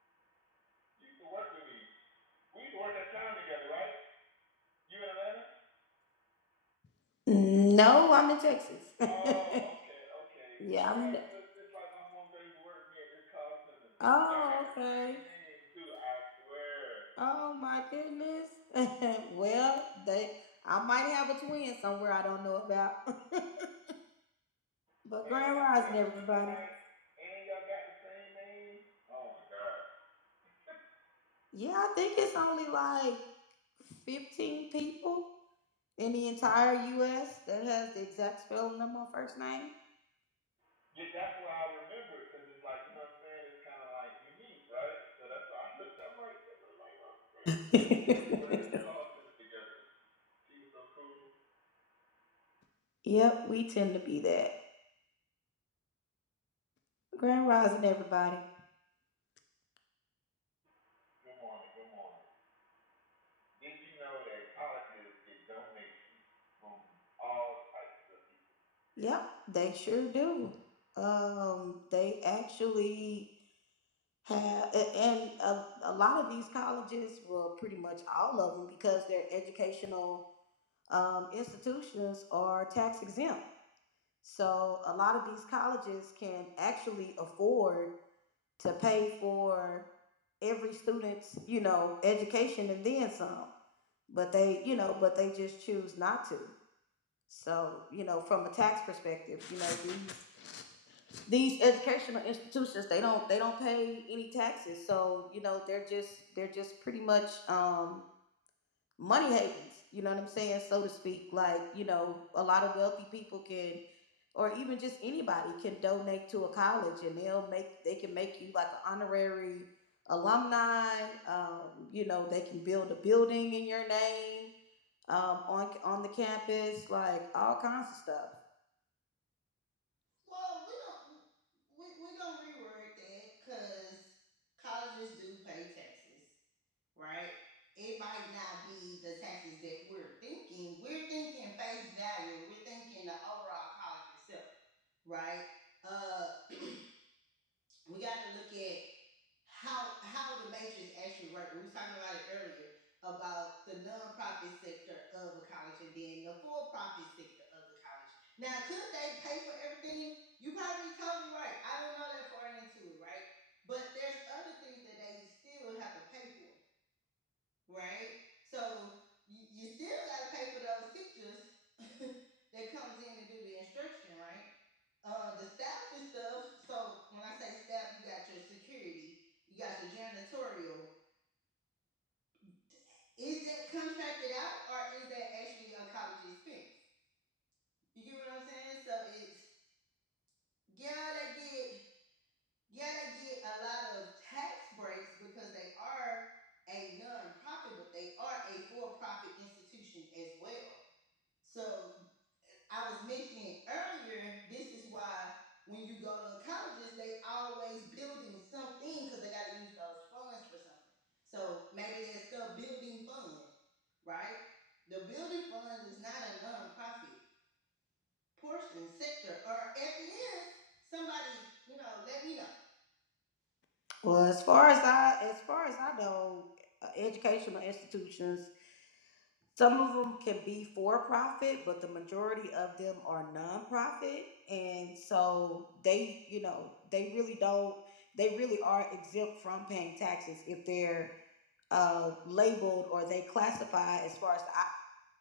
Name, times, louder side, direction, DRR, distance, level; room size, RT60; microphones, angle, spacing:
voice 1, 1.0-1.8 2.5-3.9 4.9-5.4 9.0-13.9 14.3-17.0 25.2-26.7 27.2-28.8 29.1-29.8 30.7-30.8 40.9-47.6 48.1-48.5 48.8-49.8 50.4-51.3 61.2-62.2 63.6-68.2, equal, 30° right, -6 dB, 1.1 m, -46 dB
voice 2, 7.3-9.6 10.6-11.2 14.0-15.2 17.2-20.3 20.6-22.9 23.3-23.7 25.0-26.6 31.5-33.2 34.1-35.2 36.0-39.7 47.5-48.2 48.5-48.8 53.0-54.5 57.1-58.4 69.0-69.2 69.5-70.5 71.0-73.2 74.3-80.2 80.9-83.4 84.3-87.9 88.6-89.8 90.4-93.5 94.1-96.5 97.3-100.6 101.1-108.0 109.0-113.8 114.3-119.6 120.1-124.5 125.1-128.3 224.0-226.4 226.8-228.4 229.6-237.7 238.2-241.1 241.7-244.6, left 5 dB, 65° left, 6 dB, 0.3 m, -32 dB
voice 3, 130.3-131.2 131.7-134.0 134.6-136.2 137.0-137.3 137.7-144.5 145.0-145.4 145.8-146.9 147.9-148.8 149.5-152.7 153.0-160.1 160.4-163.2 163.6-166.5 167.7-168.1 168.4-168.9 169.3-171.5 171.8-172.1 172.5-174.4 175.0-179.1 179.5-180.9 182.4-186.6 187.9-189.5 190.7-191.8 192.7-196.2 196.7-200.8 201.4-202.0 202.4-205.4 205.7-210.8 211.3-213.5 214.0-214.4 214.9-217.2 218.4-220.5 220.9-222.5, right 2 dB, 50° right, -7 dB, 1.4 m, -46 dB
4.0 x 3.4 x 2.9 m, 0.77 s
head